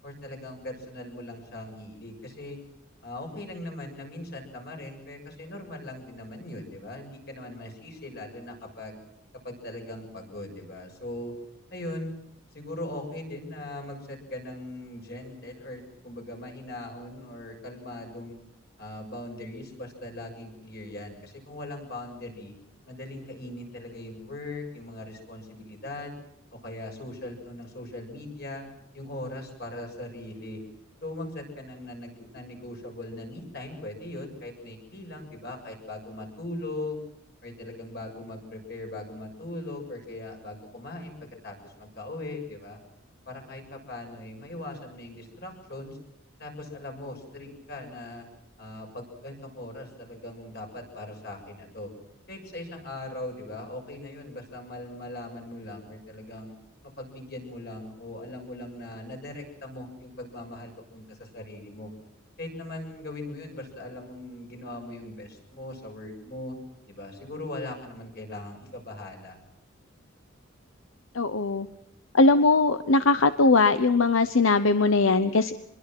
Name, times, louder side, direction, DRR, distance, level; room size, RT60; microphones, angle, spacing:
voice 1, 0.0-2.6 3.0-9.0 9.4-11.3 11.7-12.1 12.5-18.4 18.8-22.5 22.9-26.1 26.6-28.6 28.9-30.6 31.0-37.0 37.4-41.1 41.4-42.8 43.3-46.0 46.4-48.3 48.6-51.9 52.3-56.5 57.0-61.9 62.4-66.6 66.9-69.4, left 1 dB, 50° left, 2 dB, 7.1 m, -40 dB
voice 2, 71.1-71.7 72.1-75.5, left 3 dB, 80° left, 11 dB, 0.9 m, -20 dB
25.5 x 22.0 x 6.2 m, 0.77 s
head